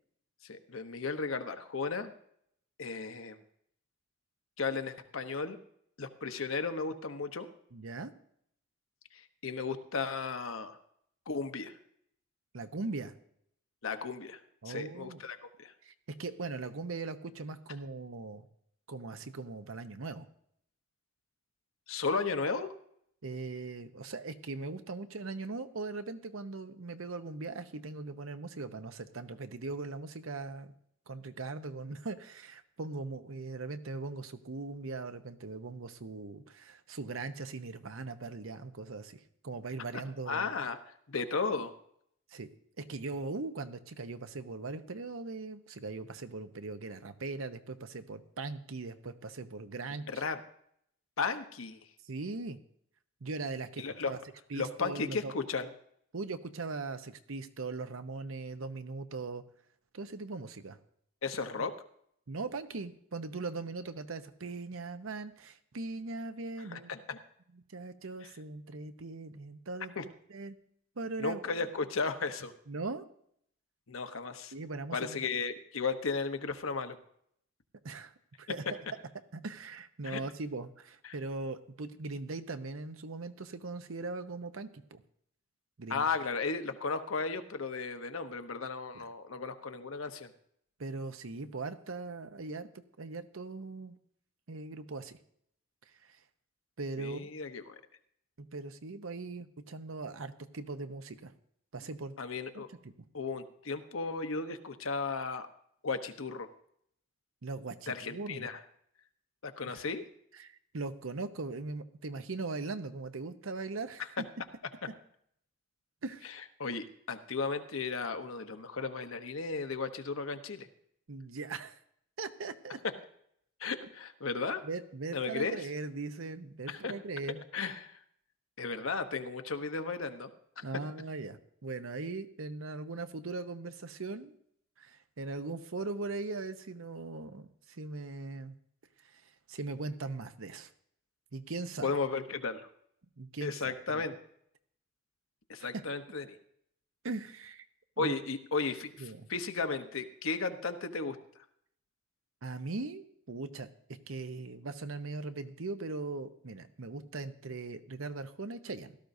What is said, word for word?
Sí, Luis Miguel, Ricardo Arjona, eh, que habla en español. Los Prisioneros me gustan mucho. ¿Ya? Y me gusta cumbia. ¿La cumbia? La cumbia, sí, me Oh. gusta la cumbia. Es que, bueno, la cumbia yo la escucho más como, como así como para el año nuevo. ¿Solo Año Nuevo? Eh, o sea, es que me gusta mucho el año nuevo o de repente cuando me pego algún viaje y tengo que poner música para no ser tan repetitivo con la música, con Ricardo, con pongo mu- y de repente me pongo su cumbia, o de repente me pongo su, su grancha sin Nirvana, Pearl Jam, cosas así, como para ir variando. Ah, de todo. Sí, es que yo, uh, cuando chica, yo pasé por varios periodos de música. Yo pasé por un periodo que era rapera, después pasé por punky, después pasé por grunge. Rap, punky. Sí, yo era de las que ¿Y lo- los, escuchaba Sex los Pistols, punky qué los Ra- escuchan? uh, yo escuchaba Sex Pistols, Los Ramones, Dos Minutos, todo ese tipo de música. ¿Eso es rock? No, punky, ponte tú los Dos Minutos cantar esas piñas van, piñas vienen, muchachos se entretienen, todo puede ser por una Nunca haya buena. escuchado eso. ¿No? No, Sí, jamás. para música. Parece que, que igual tiene el micrófono malo. No, sí, po. Pero pu- Green Day también en su momento se consideraba como punky, po. Green Ah, Day. claro, eh, los conozco a ellos, pero de, de nombre, en verdad no, Ya. no, no conozco ninguna canción. Pero sí, pues harta, hay harto, hay harto eh, grupo así. Pero, Mira qué bueno. pero sí, pues ahí escuchando hartos tipos de música. Pasé por A mí no- muchos tipos. hubo un tiempo yo que escuchaba Guachiturro, Los de Argentina. guachiturros, ¿Las conocí? los conozco, eh, me- te imagino bailando, como te gusta bailar. Oye, antiguamente era uno de los mejores bailarines de Guachiturro acá en Chile. Ya, ¿Verdad? ver, ¿No ver me para crees? creer, dicen, ver para creer. Es verdad, tengo muchos videos bailando. Ah, ya. Bueno, ahí en alguna futura conversación, en algún foro por ahí, a ver si no, si me, si me cuentan más de eso. Y quién sabe, Podemos ver qué tal. quién sabe. Exactamente, exactamente, Denis. Oye, Y y, oye, fí- dime, físicamente, ¿qué cantante te gusta? a mí, pucha, es que va a sonar medio repetitivo, pero mira, me gusta entre Ricardo Arjona y Chayanne.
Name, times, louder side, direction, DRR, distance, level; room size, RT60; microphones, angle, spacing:
voice 1, 0.5-2.1 2.8-3.4 4.6-5.6 6.0-7.5 9.1-10.8 11.3-11.7 13.8-14.4 14.6-15.7 21.9-22.7 40.3-40.8 41.1-41.7 50.1-50.4 51.2-51.8 53.8-54.1 54.5-55.7 61.2-61.7 66.7-67.2 70.0-70.1 71.2-72.5 73.9-74.5 74.9-77.0 80.0-80.2 81.0-81.1 85.9-90.3 97.0-97.7 102.2-102.7 103.1-105.5 105.8-106.5 107.9-108.6 109.4-110.0 116.6-120.7 123.6-124.6 125.1-125.6 126.7-126.9 127.5-128.0 128.6-130.3 130.6-130.7 141.8-142.7 143.4-144.1 145.5-146.4 148.0-151.2, left 4 dB, 75° left, 8 dB, 1.0 m, -35 dB
voice 2, 7.7-8.1 12.5-13.1 14.6-15.2 15.8-15.9 16.2-18.5 18.9-20.3 23.2-30.7 31.1-40.5 42.3-42.5 42.8-50.2 52.0-52.6 53.2-54.2 54.5-55.3 56.1-59.4 59.9-60.8 62.3-66.9 67.5-70.6 71.0-71.4 72.7-73.0 74.5-75.2 77.8-78.1 78.4-78.6 79.3-85.0 85.8-86.1 88.9-89.0 90.8-92.7 93.0-94.0 94.5-95.2 96.0-96.2 96.8-97.3 98.4-101.3 101.7-102.1 102.5-102.9 107.4-108.5 109.7-109.8 110.3-114.3 116.0-116.4 121.1-121.8 122.2-122.8 124.6-127.4 130.6-134.3 134.8-138.5 139.0-140.7 141.3-142.0 143.2-144.0 145.6-145.7 147.0-147.7 148.0-148.2 149.0-149.3 152.4-159.0, right 3 dB, 75° right, 10 dB, 0.8 m, -40 dB
17.0 x 13.0 x 2.7 m, 0.69 s
head